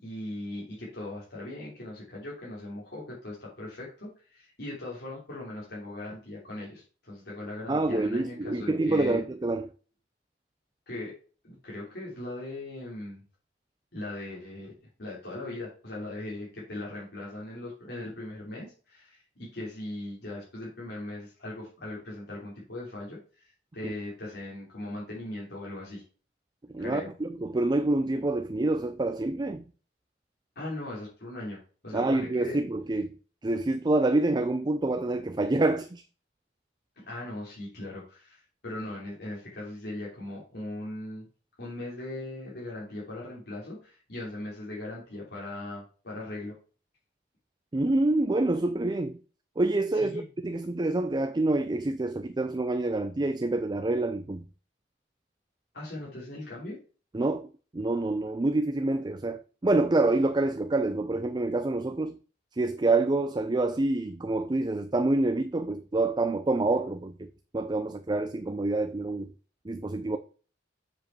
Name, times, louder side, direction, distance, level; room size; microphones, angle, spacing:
voice 1, 0.0-9.2 10.9-11.1 11.4-13.2 13.9-14.7 15.0-26.0 26.8-27.1 30.5-32.6 37.0-41.3 41.6-46.6 50.0-50.3 55.7-56.8, left 1 dB, 65° left, 3.2 m, -39 dB
voice 2, 7.7-9.7 23.8-23.9 26.7-29.6 31.9-33.2 33.4-36.0 47.7-49.2 49.6-54.5 57.1-62.2 62.5-69.3 69.6-70.2, right 2 dB, 25° right, 0.5 m, -27 dB
7.4 x 5.3 x 4.4 m
head